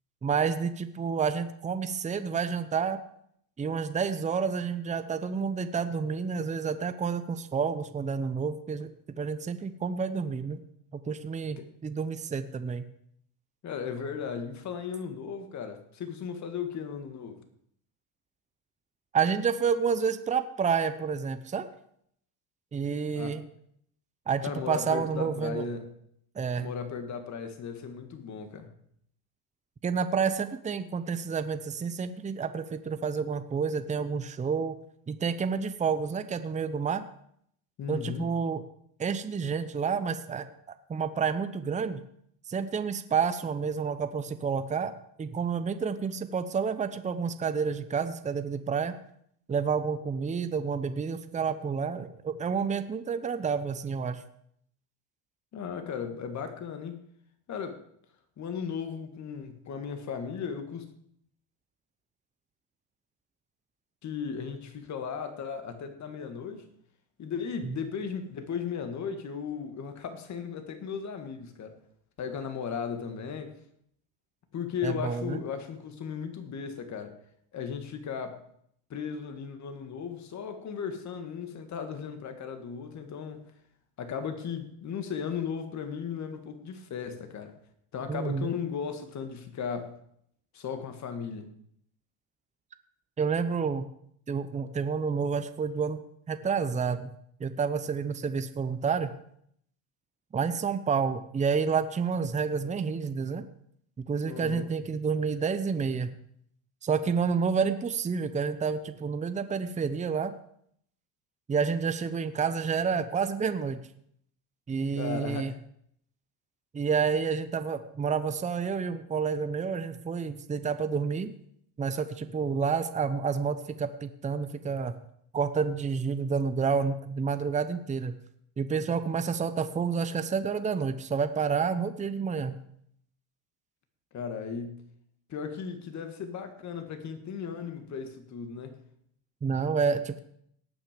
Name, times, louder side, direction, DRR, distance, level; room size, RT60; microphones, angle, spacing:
voice 1, 0.2-3.0 3.6-8.9 9.2-10.6 10.9-12.8 19.1-21.7 22.7-23.4 24.3-25.6 26.4-26.7 29.8-34.8 35.1-37.0 37.9-38.6 39.0-40.5 40.9-42.0 42.5-44.9 45.2-48.9 49.5-54.2 67.6-67.8 74.8-75.4 88.1-88.5 93.2-93.9 94.3-96.0 96.3-97.1 97.4-99.1 100.3-103.4 104.0-106.1 106.8-110.3 111.5-113.8 114.7-115.5 116.7-121.3 121.8-124.9 125.3-128.1 128.6-132.6 139.4-140.2, right 6 dB, 15° right, 11 dB, 0.7 m, -29 dB
voice 2, 13.6-17.4 23.2-23.4 24.4-25.9 26.6-28.7 37.8-38.3 55.5-57.0 57.5-57.8 58.4-60.9 64.0-66.7 67.2-71.8 72.2-73.5 74.5-77.1 77.5-78.4 78.9-83.5 84.0-87.5 87.9-89.9 90.5-91.5 104.3-104.7 114.9-115.6 134.1-134.8 135.3-138.8, left 6 dB, 40° left, 7 dB, 1.9 m, -36 dB
18.0 x 6.2 x 5.2 m, 0.69 s
supercardioid pair, 105°, 42 cm